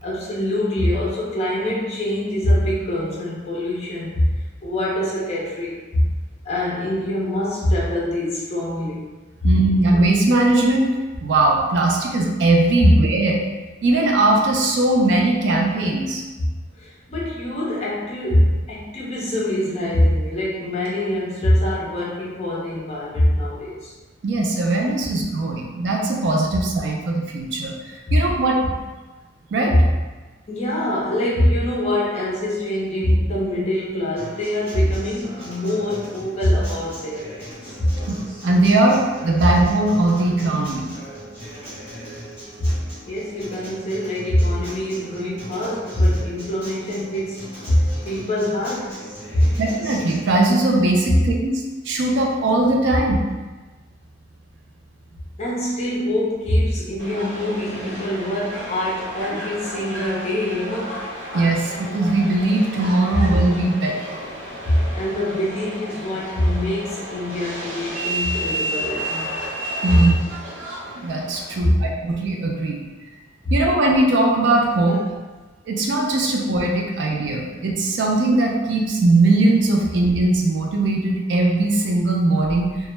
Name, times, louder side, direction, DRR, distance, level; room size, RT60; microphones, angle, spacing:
voice 1, 0.0-6.1 6.4-9.0 9.4-9.5 12.8-12.9 16.4-16.5 16.8-23.9 28.1-28.2 29.7-29.8 30.5-37.9 39.4-39.5 42.6-49.0 49.3-49.6 51.1-51.2 55.4-61.0 63.1-63.2 64.6-69.4 69.9-70.0 71.6-71.8 73.4-73.5, left 1 dB, 35° left, -5 dB, 0.5 m, -23 dB
voice 2, 9.4-10.9 11.2-13.4 13.8-16.2 24.2-28.6 29.5-29.8 38.1-38.2 38.4-41.0 49.6-53.2 61.3-64.2 69.8-70.2 71.0-72.8 73.5-75.0 75.7-82.7, right 2 dB, 60° right, 0 dB, 0.4 m, -19 dB
Acoustic guitar, 34.2-50.2, equal, 30° right, 1.2 m, -39 dB
Subway metro underground, 57.0-71.6, right 1 dB, 80° right, 1.0 m, -32 dB
2.1 x 2.0 x 3.0 m, 1.2 s
head